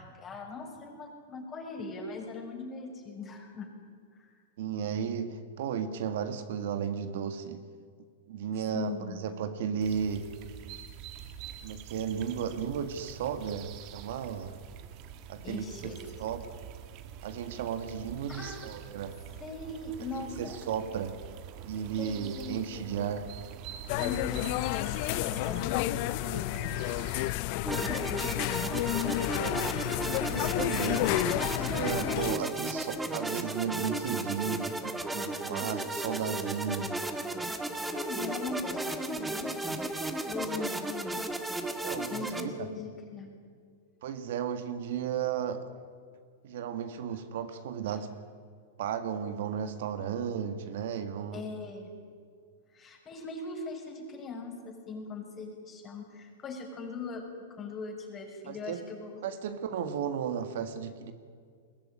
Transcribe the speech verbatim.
Ah, nossa, era uma, uma correria, mas era muito divertido. E aí, pô, e tinha várias coisas além de doce. Vinha, por Sim. exemplo, aquele. Como é que é? Língua, língua de sogra, que chamava? Aquele Ixi, que a gente chamava de língua de sogra, sei. que você Nossa, sopra e ele entendi. enche de ar. Mas eu já conheci Aham. esse flavor. É o doce de leite. É, pô, aquele soprado que vinha muito lindo. Ah, que saudadezinha. Eu nunca experimentei. É, hoje em Mas dia, pode criar. pois é, hoje em dia, geralmente os próprios convidados pagam e vão no restaurante, né? E vão. É, mas mesmo em festa de criança, assim, quando você chama. Poxa, quando, eu- quando eu tiver filho, Faz eu acho que tempo, eu vou. faz tempo que eu não vou numa festa de criança.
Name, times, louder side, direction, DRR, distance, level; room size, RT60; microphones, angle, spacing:
voice 1, 0.0-3.7 4.1-4.3 8.7-9.2 15.4-16.0 18.3-18.6 19.4-20.6 22.0-23.3 23.9-26.8 27.3-28.5 37.9-39.9 40.2-41.2 42.1-43.3 47.9-48.0 51.3-51.9 52.7-59.2, left 3 dB, 25° left, 1 dB, 6.1 m, -40 dB
voice 2, 4.6-7.6 8.3-10.3 11.6-14.5 15.3-15.9 16.2-16.5 17.2-19.2 20.1-21.2 21.6-23.2 26.0-26.1 29.4-29.7 30.3-31.1 31.4-36.9 41.8-42.7 44.0-45.6 46.4-48.1 48.8-51.4 58.5-58.8 59.2-61.1, right 8 dB, 65° right, 9 dB, 1.8 m, -34 dB
sound 1, 9.8-27.4, right 10 dB, 45° right, 1.7 m, -46 dB
sound 2, 23.9-32.3, left 20 dB, 50° left, 0.5 m, -31 dB
sound 3, 27.6-42.4, right 2 dB, 5° right, 1.9 m, -34 dB
21.5 x 16.5 x 10.0 m, 2.1 s
hypercardioid pair, 120°, 0 cm